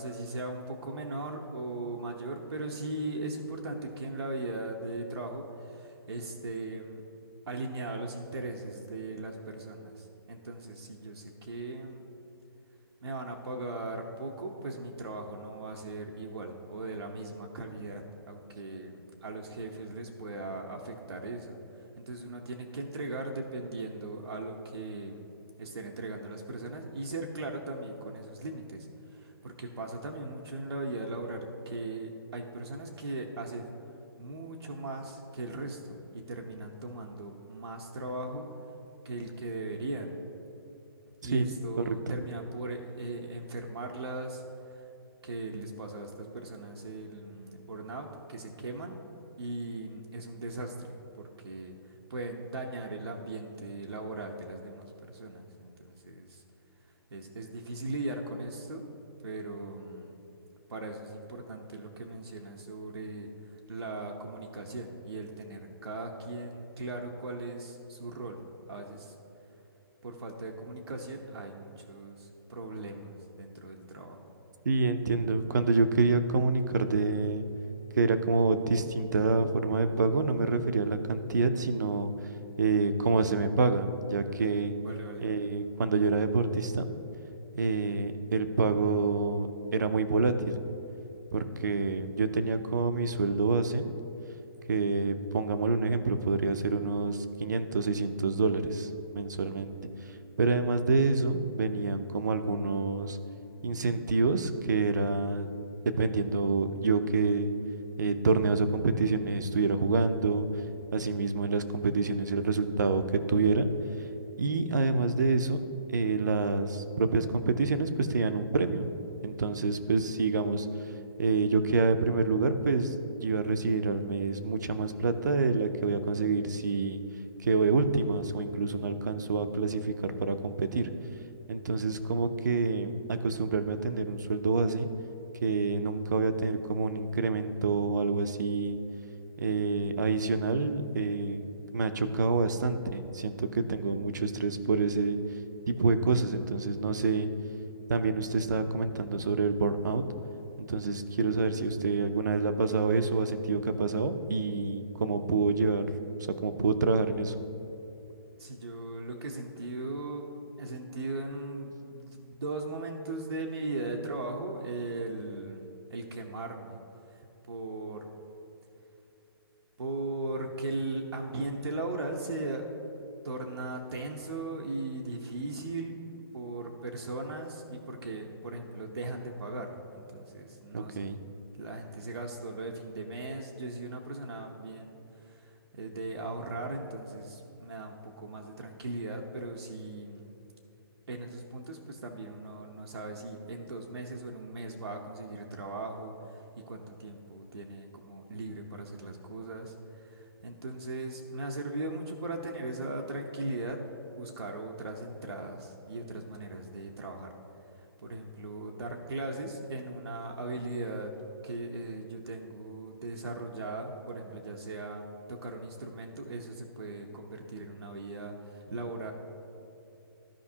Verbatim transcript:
sé si sea un poco menor o mayor, pero sí es importante que en la vida de trabajo esté alineado a los intereses de las personas. Entonces, si yo sé que me van a pagar poco, pues mi trabajo no va a ser igual o de la misma calidad, aunque a los jefes les pueda afectar eso. Entonces uno tiene que entregar dependiendo a lo que estén entregando las personas y ser claro también con esos límites, porque pasa también mucho en la vida laboral que hay personas que hacen mucho más que el resto y terminan tomando más trabajo que el que deberían. Y Sí, esto correcto. termina por eh, enfermarlas, que les pasa a estas personas el, el burnout, que se queman y es un desastre porque pueden dañar el ambiente laboral de las demás personas. Entonces es, es difícil lidiar con esto, pero mm, para eso es importante lo que mencionas sobre la comunicación y el tener cada quien claro cuál es su rol. A veces por falta de comunicación hay muchos problemas dentro del trabajo. Sí, entiendo. Cuando yo quería comunicar de que era como distinta forma de pago, no me refería a la cantidad, sino eh, cómo se me paga, ya que Vale, vale. eh, cuando yo era deportista, eh, el pago era muy volátil, porque yo tenía como mi sueldo base, que pongámosle un ejemplo, podría ser unos quinientos seiscientos dólares mensualmente. Pero además de eso, venían como algunos incentivos que era dependiendo yo qué eh, torneos o competiciones estuviera jugando, asimismo en las competiciones el resultado que tuviera. Y además de eso, eh, las propias competiciones pues tenían un premio. Entonces, pues si digamos, eh, yo quedaba en primer lugar, pues yo iba a recibir al mes mucha más plata de la que voy a conseguir si quedo de últimas o incluso no alcanzo a clasificar para competir. Entonces, como que acostumbrarme a tener un sueldo base, que nunca voy a tener como un incremento o algo así eh, adicional, eh, me ha chocado bastante. Siento que tengo mucho estrés por ese tipo de cosas. Entonces, no sé, también usted estaba comentando sobre el burnout. Entonces, quiero saber si usted alguna vez le ha pasado eso o ha sentido que ha pasado y cómo pudo llevar, o sea, cómo pudo trabajar en eso. Si yo lo que he sentido, he sentido en dos momentos de mi vida de trabajo el, el quemarme por, porque el ambiente laboral se torna tenso y difícil por personas y porque, por ejemplo, dejan de pagar. Entonces, no Ok, sé, la gente se gastó lo de fin de mes. Yo soy una persona bien eh, de ahorrar, entonces me da un poco más de tranquilidad, pero sí en esos puntos pues también uno no sabe si en dos meses o en un mes va a conseguir el trabajo y cuánto tiempo tiene como libre para hacer las cosas. Entonces me ha servido mucho para tener esa tranquilidad, buscar otras entradas y otras maneras de trabajar. Por ejemplo, dar clases en una habilidad que eh, yo tengo desarrollada, por ejemplo, ya sea tocar un instrumento, eso se puede convertir en una vida laboral.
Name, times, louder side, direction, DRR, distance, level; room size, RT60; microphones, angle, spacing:
voice 1, 0.0-7.0 7.5-12.0 13.0-25.2 25.6-33.7 34.2-38.5 39.0-40.2 41.2-44.4 44.7-44.8 45.2-49.0 49.4-51.7 52.1-56.4 57.1-58.8 59.2-60.2 60.7-63.3 63.7-69.1 70.0-74.3 84.8-85.3 158.4-160.3 160.6-166.8 167.1-167.2 167.5-168.1 169.8-172.7 173.2-176.0 176.3-181.2 181.5-184.9 185.1-190.3 191.1-196.4 196.7-203.8 204.0-207.3 208.0-211.1 211.4-219.1, right 2 dB, 85° right, 0 dB, 1.0 m, -38 dB
voice 2, 41.9-42.2 74.7-77.4 78.0-82.1 82.6-84.7 85.2-86.8 87.5-90.6 91.3-93.9 94.7-98.9 99.1-99.7 100.4-103.2 103.6-105.5 106.0-107.5 108.0-110.5 110.9-113.7 114.4-115.6 115.9-118.9 119.2-120.7 121.2-122.9 123.2-127.0 127.4-130.9 131.5-134.9 135.3-138.8 139.4-141.4 141.7-145.2 145.7-147.3 147.9-150.0 150.6-155.9 156.4-157.3 180.7-181.2, right 4 dB, 45° right, 10 dB, 0.6 m, -27 dB
14.5 x 5.2 x 2.8 m, 2.9 s
hypercardioid pair, 180°, 13 cm